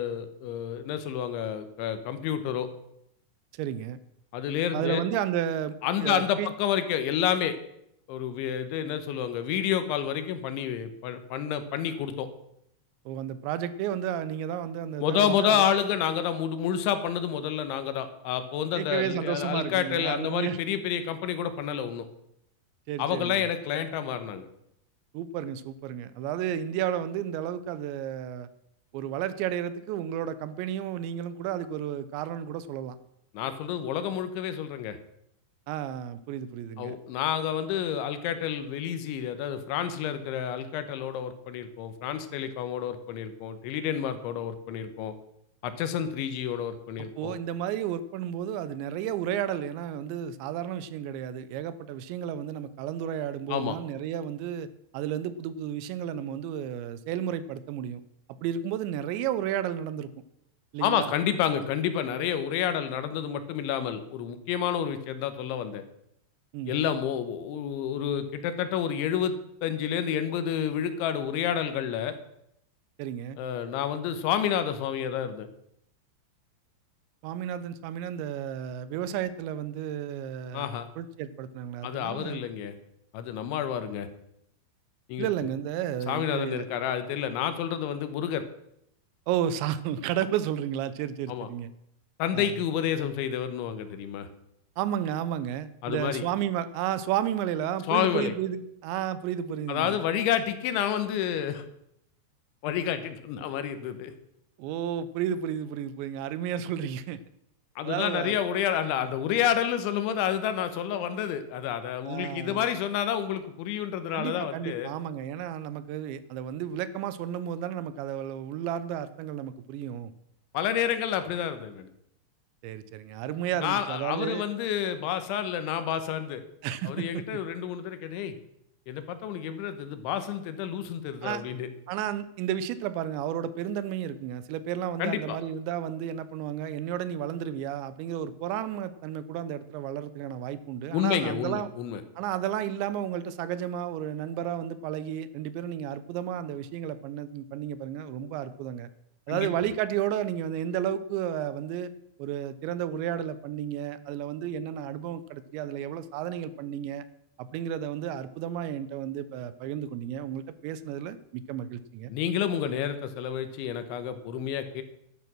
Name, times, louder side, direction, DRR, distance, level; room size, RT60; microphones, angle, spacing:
voice 1, 0.0-2.7 4.3-5.0 5.8-7.6 8.1-12.3 15.0-22.1 23.0-24.5 33.3-35.0 36.8-45.2 45.6-47.3 53.5-53.8 60.8-65.8 66.7-69.4 69.6-72.2 73.4-75.5 80.5-80.9 81.8-82.8 83.1-84.1 85.1-85.3 86.1-88.4 91.3-91.5 92.2-94.3 95.8-96.2 97.9-98.3 99.7-101.7 102.6-104.1 107.8-114.9 120.5-121.9 123.6-126.4 126.9-128.4 128.9-131.7 135.0-135.4 140.9-142.0 149.3-149.5 162.1-164.8, left 9 dB, 85° left, 10 dB, 3.5 m, -29 dB
voice 2, 3.5-4.0 4.7-6.5 13.1-15.6 18.8-20.6 22.9-23.5 25.1-28.5 28.9-33.0 35.7-37.0 47.2-54.7 54.9-58.0 58.4-60.1 60.7-61.1 66.5-66.8 73.0-73.4 77.2-80.7 81.0-82.4 85.2-86.7 89.3-91.7 92.3-92.5 94.8-100.0 104.6-107.2 107.8-108.4 112.1-112.6 114.1-120.1 122.6-124.4 126.6-127.2 131.2-131.4 131.9-141.7 142.2-148.9 149.3-151.9 152.2-157.0 157.4-162.1, right 10 dB, 80° right, 14 dB, 2.9 m, -32 dB
12.0 x 10.5 x 6.1 m, 0.76 s
omnidirectional pair, 5.2 m